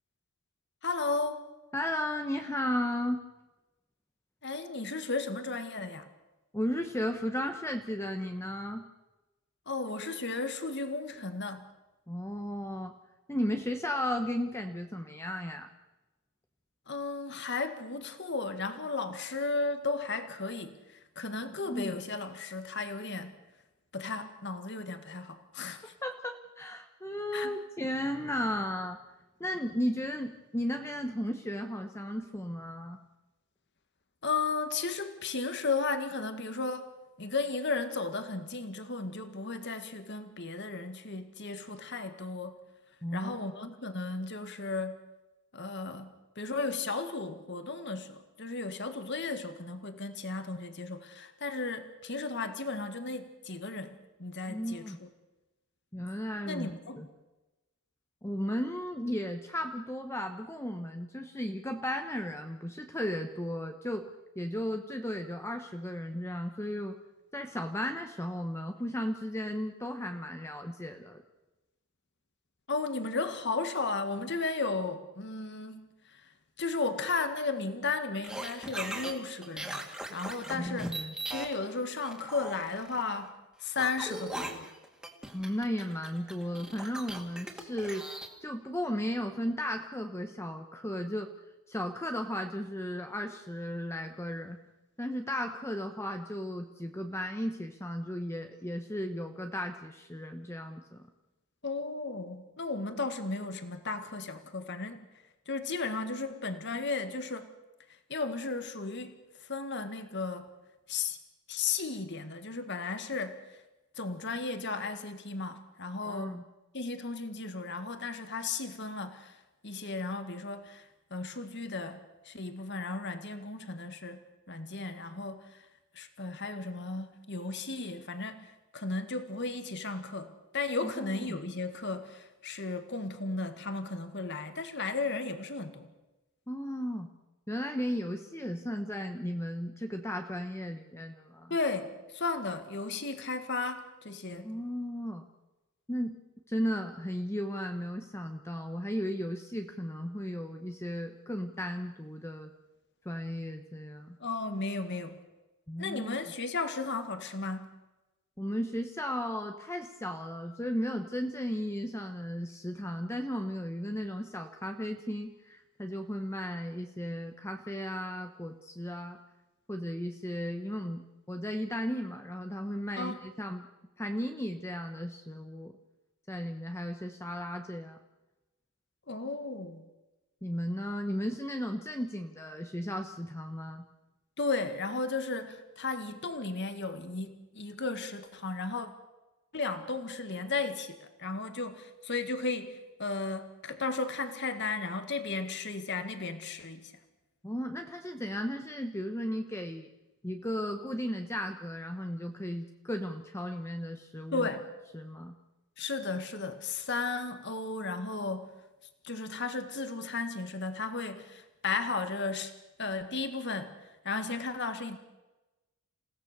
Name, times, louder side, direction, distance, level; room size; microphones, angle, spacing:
voice 1, 0.8-1.4 4.4-6.1 9.7-11.7 16.9-20.8 21.2-23.3 23.9-25.9 27.3-27.5 34.2-36.9 37.2-42.6 43.1-45.0 45.5-54.8 56.5-57.0 72.7-75.9 76.6-80.9 81.3-84.7 101.6-105.1 105.5-107.5 108.1-109.2 109.5-110.5 110.9-111.2 111.5-113.4 114.0-116.4 116.7-119.4 119.6-120.9 121.1-125.6 126.0-128.5 128.7-135.9 141.5-144.5 154.2-155.2 155.8-157.7 173.0-173.2 179.1-179.8 184.4-188.9 189.5-196.9 204.3-204.7 205.8-208.5 209.0-212.5 212.8-213.7 214.0-215.0, left 3 dB, 55° left, 1.8 m, -34 dB
voice 2, 1.7-3.2 6.5-8.9 12.1-12.9 13.3-15.7 21.6-21.9 26.0-29.0 29.4-33.0 43.0-43.5 54.5-55.0 55.9-57.1 58.2-64.1 64.3-66.9 67.3-71.2 80.5-81.2 85.3-88.1 88.4-91.3 91.7-94.6 95.0-101.0 116.0-116.5 130.8-131.4 136.5-137.1 137.5-141.6 144.4-145.3 145.9-146.2 146.5-152.5 153.0-154.2 155.7-156.2 158.4-169.2 169.7-173.7 174.0-175.8 176.3-178.0 180.4-183.9 197.4-199.9 200.2-204.5 204.9-205.4, equal, 10° left, 1.1 m, -35 dB
sound 1, 78.2-79.1 79.4-81.5 82.0-83.3 83.8-88.3, right 1 dB, 5° right, 2.6 m, -39 dB
28.5 x 17.0 x 6.7 m
head